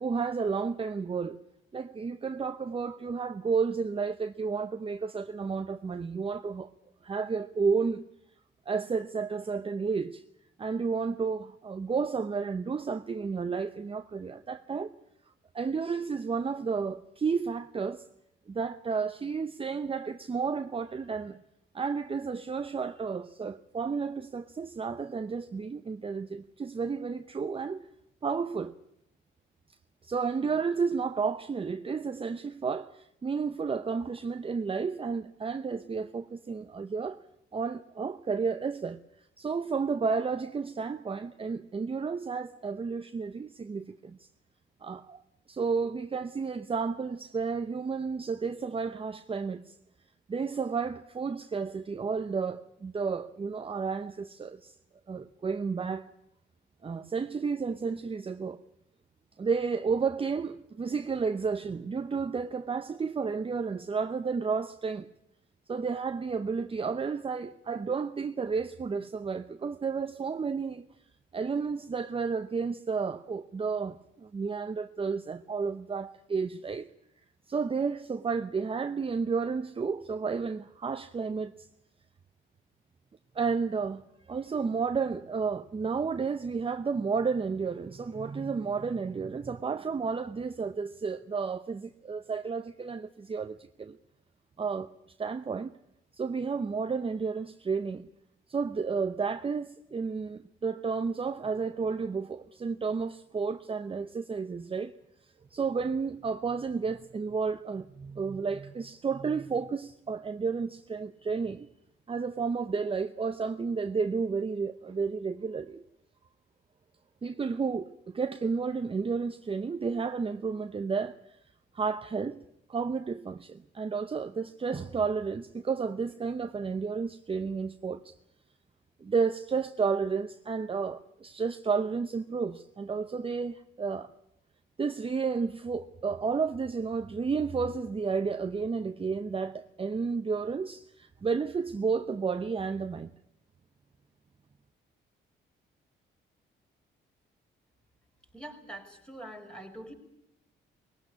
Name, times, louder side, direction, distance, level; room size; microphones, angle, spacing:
voice 1, 0.0-1.4 1.7-6.7 7.0-8.0 8.7-10.2 10.6-14.9 15.5-18.0 18.5-21.4 21.7-27.8 28.2-28.7 30.0-37.2 37.5-39.0 39.4-44.3 44.8-49.7 50.3-54.8 55.1-56.1 56.8-58.6 59.4-65.1 65.7-70.9 71.3-76.9 77.5-81.7 83.3-94.0 94.6-94.9 95.2-95.8 96.1-98.1 98.5-104.9 105.5-111.7 112.1-115.8 117.2-121.2 121.7-122.4 122.7-128.1 129.0-134.1 134.8-143.1, right 5 dB, 25° right, 0.8 m, -32 dB
voice 2, 148.3-149.9, right 1 dB, 5° left, 5.5 m, -44 dB
20.5 x 18.0 x 9.8 m
cardioid pair, 90°, 20 cm